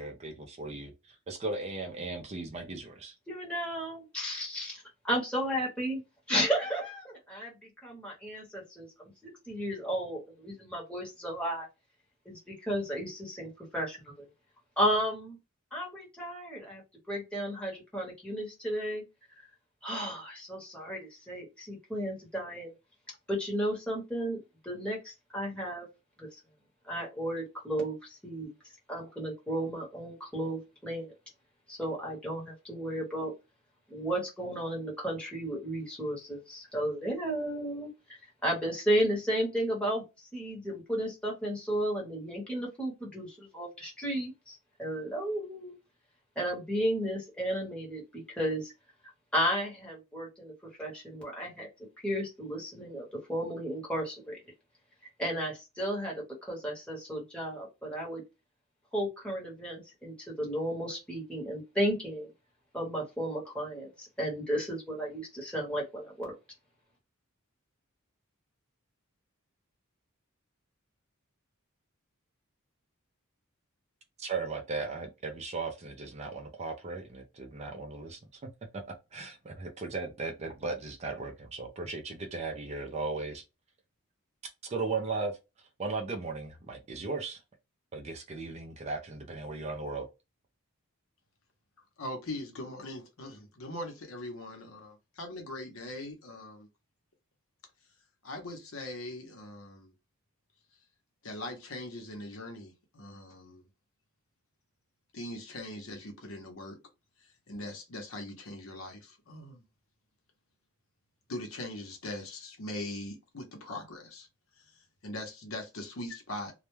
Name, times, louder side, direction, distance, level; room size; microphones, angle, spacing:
voice 1, 0.0-3.1 74.2-78.5 79.1-83.4 84.6-85.3 85.8-87.4 87.9-90.1, right 3 dB, 30° right, 0.4 m, -37 dB
voice 2, 3.3-6.0 6.3-8.9 9.2-11.7 12.2-14.3 14.8-15.4 15.7-16.8 17.1-19.0 19.8-22.7 23.3-24.4 24.6-25.9 26.2-26.4 26.9-28.5 28.9-31.1 31.7-33.3 33.9-45.7 46.4-48.7 49.3-50.5 50.8-51.7 52.0-54.4 55.2-58.2 58.9-62.3 62.7-66.3, equal, 5° left, 1.0 m, -33 dB
voice 3, 92.0-96.7 98.2-99.9 101.2-103.7 105.1-106.8 107.2-109.6 111.3-114.3 114.6-116.5, left 1 dB, 70° left, 0.8 m, -41 dB
2.2 x 2.1 x 3.0 m
head